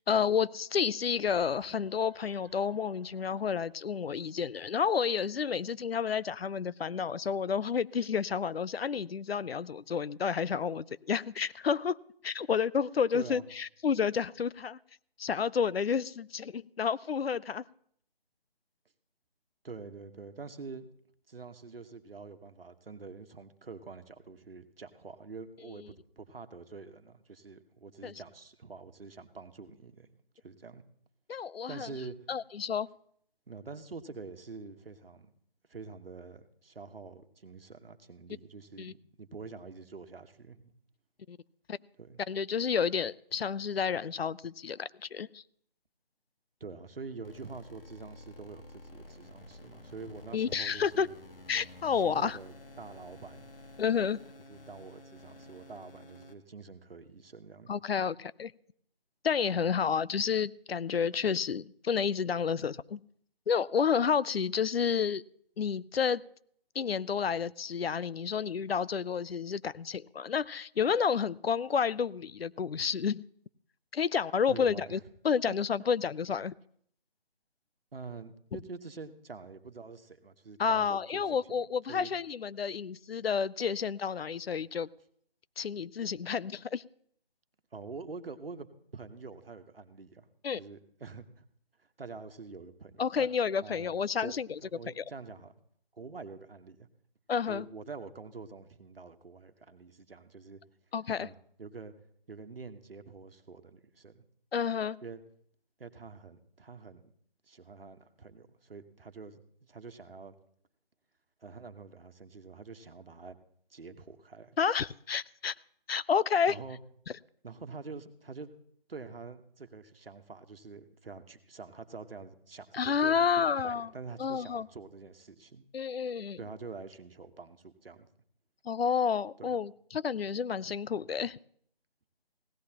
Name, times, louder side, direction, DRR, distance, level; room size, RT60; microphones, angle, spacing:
voice 1, 0.1-12.0 12.2-14.8 15.2-17.6 28.0-28.1 31.3-31.9 32.3-32.9 38.8-38.9 41.3-41.4 41.7-41.8 42.3-45.4 50.3-51.1 51.5-52.4 53.8-54.2 57.7-58.5 59.2-63.0 63.5-65.2 65.6-66.2 66.8-73.2 73.9-75.0 75.2-76.5 80.6-84.9 85.6-86.8 90.4-90.6 93.0-94.6 95.0-95.1 97.3-97.7 100.9-101.3 104.5-105.0 114.6-115.5 115.9-116.6 122.7-123.9 124.2-124.7 125.7-126.4 128.6-131.4, left 6 dB, 85° left, 20 dB, 0.5 m, -30 dB
sound 1, 1.2-4.8, right 4 dB, 5° right, 1.7 m, -62 dB
voice 2, 13.1-13.4 19.6-20.9 21.3-30.1 30.3-30.8 31.7-32.2 33.5-35.3 35.7-40.7 42.0-42.2 46.6-51.2 51.9-53.5 54.5-57.7 59.5-59.7 74.5-75.0 75.4-75.5 77.9-81.4 81.9-82.1 87.7-88.7 88.9-90.3 90.6-91.5 92.0-93.3 93.6-93.9 94.2-94.3 94.6-95.5 95.9-96.8 97.5-100.6 101.2-101.9 102.3-104.2 105.0-105.2 105.8-107.1 107.4-110.4 111.4-113.4 113.7-114.6 116.5-116.8 117.4-118.5 118.9-125.6 126.4-128.1 129.4-129.5, right 4 dB, 75° right, 8 dB, 1.3 m, -46 dB
sound 2, 47.2-56.3, left 1 dB, 70° left, 1.6 m, -51 dB
17.0 x 13.5 x 2.9 m, 0.64 s
figure-of-eight pair, 165°, 29 cm